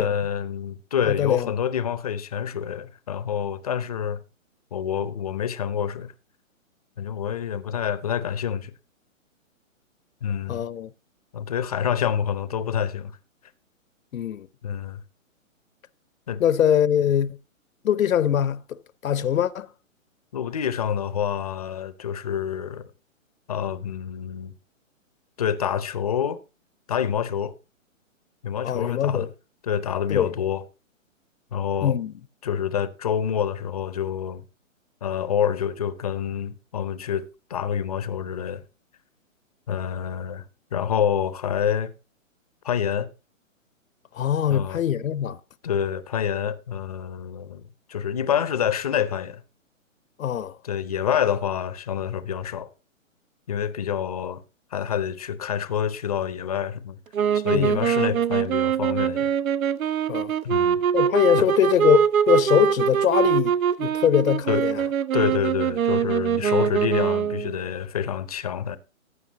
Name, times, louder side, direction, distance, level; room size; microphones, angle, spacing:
voice 1, 0.0-4.2 4.7-6.1 7.0-8.7 10.2-10.6 11.3-13.1 14.6-15.0 16.3-16.4 20.3-22.9 23.5-24.5 25.4-26.4 26.9-27.6 28.4-29.3 29.6-30.6 31.5-32.0 32.4-34.4 35.0-38.6 39.7-40.4 40.7-41.9 42.6-43.1 44.5-44.8 45.6-49.4 50.6-52.7 53.5-54.4 54.7-57.0 57.3-59.3 60.4-60.8 61.3-61.5 64.5-64.6 65.1-68.8, left 8 dB, 30° left, 0.6 m, -27 dB
voice 2, 1.1-1.5 10.5-10.9 14.1-14.5 16.4-17.3 17.8-18.8 19.0-19.7 28.6-29.3 30.1-30.3 31.8-32.1 44.1-45.4 50.2-50.5 57.5-57.8 60.1-60.3 60.9-63.5 63.8-64.8, left 9 dB, 75° left, 0.7 m, -22 dB
sound 1, 57.1-67.5, right 8 dB, 85° right, 0.8 m, -23 dB
15.0 x 9.5 x 2.9 m
hypercardioid pair, 160°, 40 cm